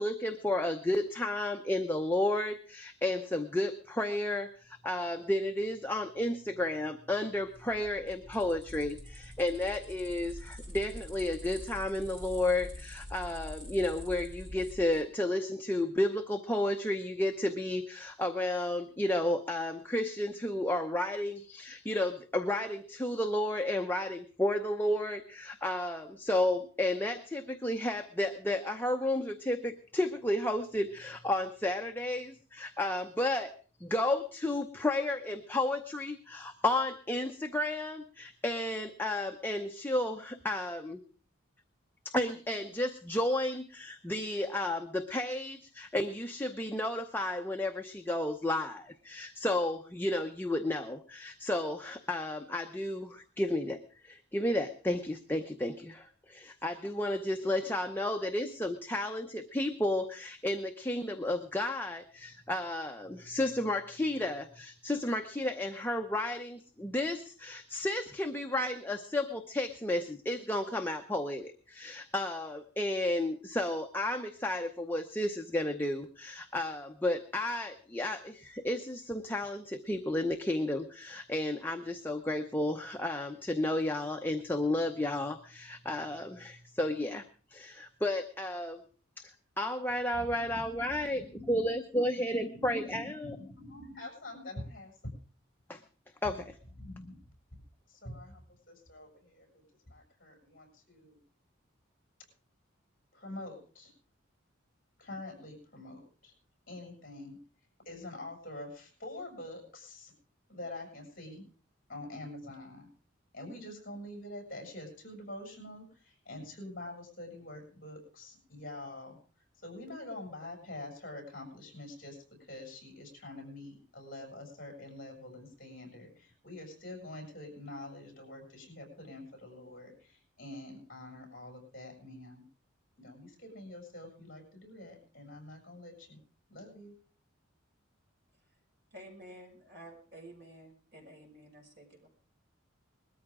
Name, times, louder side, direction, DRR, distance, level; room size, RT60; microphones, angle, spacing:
voice 1, 0.0-33.5 33.8-41.0 42.0-88.8 89.2-89.3 89.6-93.4 95.7-95.8 96.2-96.5, left 1 dB, 10° left, 4 dB, 0.7 m, -32 dB
sound 1, 7.4-15.0, equal, 25° right, 3.6 m, -46 dB
voice 2, 90.1-92.2 92.5-95.0 96.2-96.5 96.8-97.2 97.5-97.6 97.9-101.2 103.1-103.9 105.0-106.3 106.7-107.4 107.9-110.1 110.5-111.5 111.9-112.9 113.3-119.2 119.6-132.4 133.0-136.2 136.5-136.9, left 1 dB, 45° left, 1 dB, 6.8 m, -46 dB
voice 3, 138.9-142.1, right 1 dB, 55° right, 1 dB, 5.6 m, -51 dB
21.0 x 13.5 x 3.7 m, 0.39 s
head